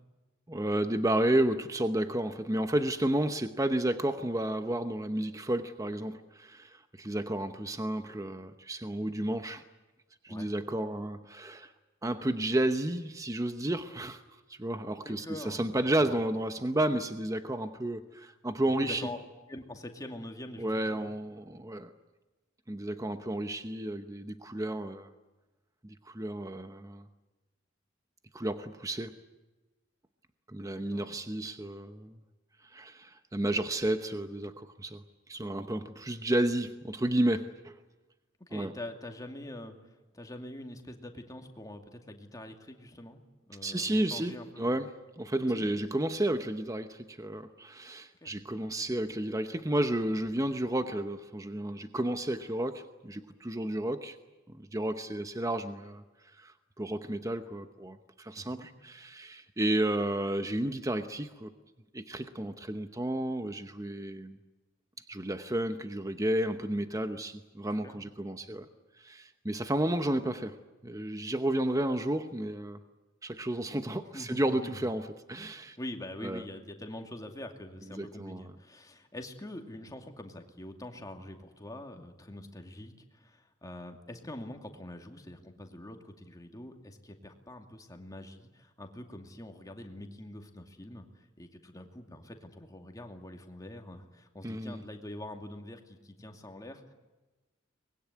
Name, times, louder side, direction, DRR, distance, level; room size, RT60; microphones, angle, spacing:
voice 1, 0.5-9.6 10.2-11.7 12.0-14.2 14.5-19.1 20.6-21.9 22.7-25.1 25.8-27.1 28.3-29.2 30.5-32.1 32.6-35.0 35.3-37.7 38.5-38.7 43.6-44.9 45.2-54.2 54.5-56.0 56.4-61.5 61.9-64.4 65.1-68.7 69.0-70.6 70.8-72.8 73.2-75.8 76.2-76.4 77.9-78.5 94.4-94.8, right 1 dB, 15° right, 8 dB, 0.9 m, -32 dB
voice 2, 15.0-16.1 18.8-19.2 19.5-21.0 30.7-31.2 38.5-39.7 40.1-43.2 43.5-44.9 45.5-45.7 48.2-48.3 58.4-58.7 67.8-68.0 68.4-68.6 74.1-74.8 75.8-91.1 91.4-96.9, left 1 dB, 20° left, 4 dB, 2.5 m, -44 dB
24.0 x 21.0 x 9.9 m, 1.1 s
head